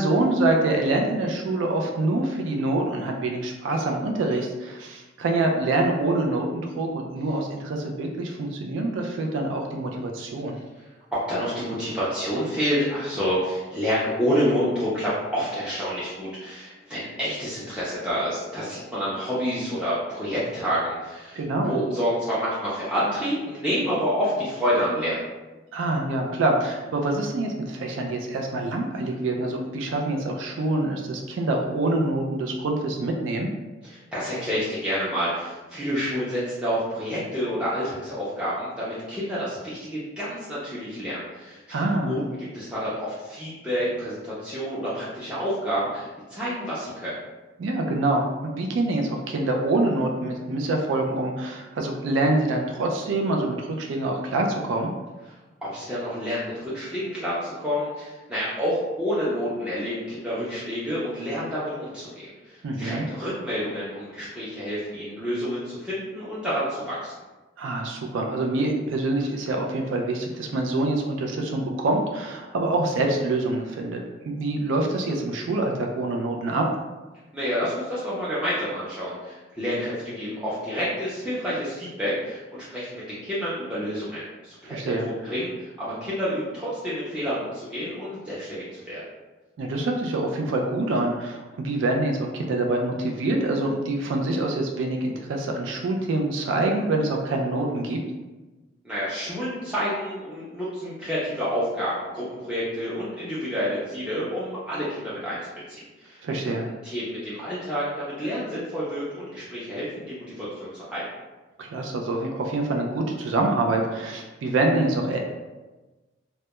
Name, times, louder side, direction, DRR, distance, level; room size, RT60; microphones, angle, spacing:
voice 1, 0.0-10.6 21.4-21.8 25.7-33.5 41.7-42.2 47.6-54.9 62.6-63.0 67.6-76.6 84.6-85.1 89.6-98.0 106.2-106.7 111.6-115.2, right 2 dB, 80° right, 1 dB, 0.3 m, -25 dB
voice 2, 11.1-25.2 33.8-47.1 55.6-67.1 77.3-89.0 98.8-106.5 106.8-111.0, equal, 5° right, -11 dB, 0.4 m, -29 dB
2.2 x 2.1 x 2.8 m, 1.2 s
head